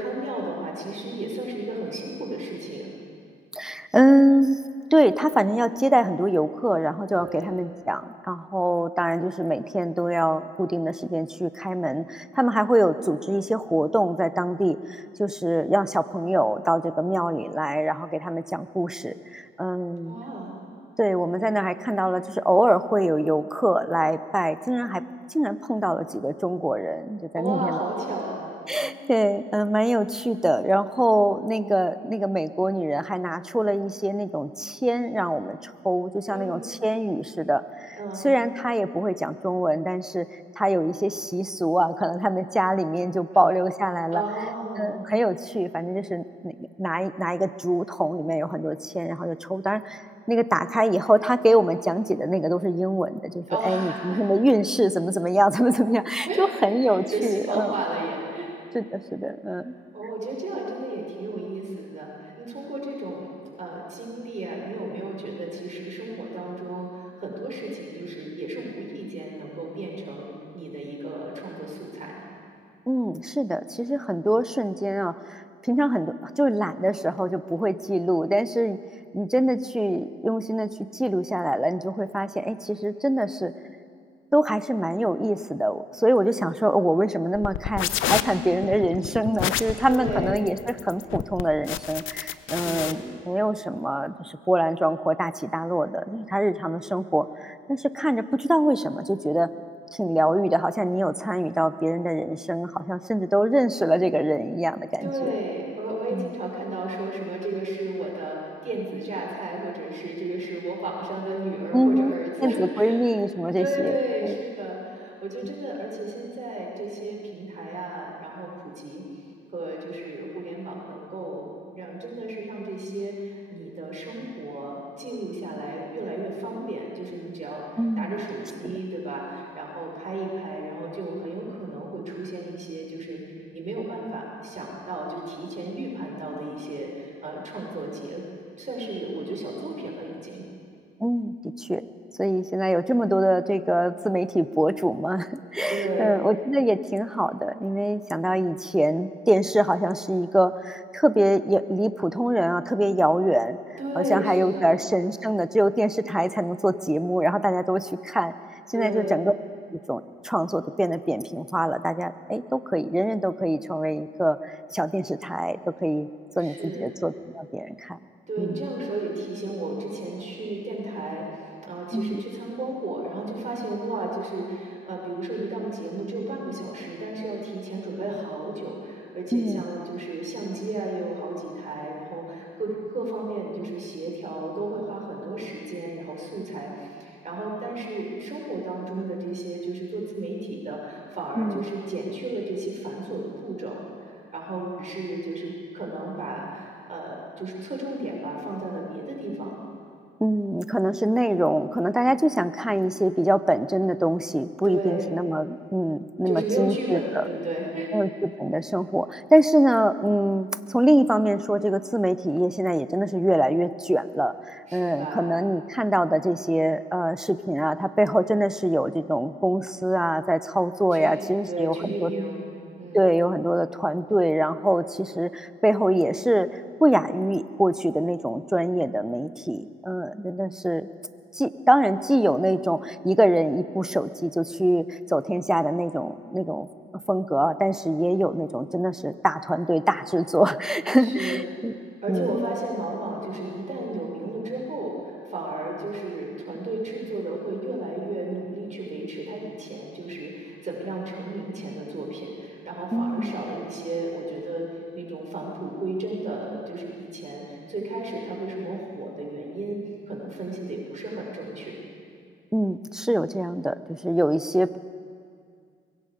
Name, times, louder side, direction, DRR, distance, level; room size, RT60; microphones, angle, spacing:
voice 1, 0.0-2.9 7.2-7.5 20.1-20.5 27.4-28.4 28.8-28.9 36.3-36.6 37.9-38.2 44.1-45.0 53.5-54.2 56.3-58.5 59.5-59.6 59.9-63.3 63.6-72.3 89.9-90.3 92.5-93.0 105.0-113.0 113.4-119.0 119.5-133.2 133.5-138.2 138.6-140.4 145.7-146.1 153.8-154.7 158.7-159.2 166.4-166.8 168.3-199.5 204.6-205.1 206.3-207.9 214.7-215.3 220.9-221.1 221.5-222.5 222.8-223.1 241.0-241.4 242.0-259.8 260.1-261.8, right 2 dB, 35° right, -1 dB, 6.0 m, -33 dB
voice 2, 3.5-4.6 4.9-20.1 21.0-25.0 25.3-27.8 28.7-38.0 38.2-40.3 40.6-44.2 44.8-57.7 58.7-59.8 72.9-78.8 79.1-83.5 84.3-99.5 100.0-105.3 106.1-106.3 111.7-112.1 112.4-114.0 114.2-114.4 127.8-128.1 128.6-128.8 141.0-141.9 142.2-153.6 154.0-158.3 158.7-159.3 159.7-166.1 166.4-168.0 168.4-168.6 171.9-172.2 179.3-179.6 191.4-191.6 200.2-207.2 207.9-222.1 222.9-230.9 231.3-236.7 237.1-241.7 242.1-242.5 252.9-253.4 262.5-264.8, right 1 dB, 5° right, 13 dB, 0.8 m, -24 dB
sound 1, 87.3-92.9, left 11 dB, 80° left, 0.8 m, -28 dB
23.5 x 22.5 x 5.1 m, 2.2 s
cardioid pair, 90°, 20 cm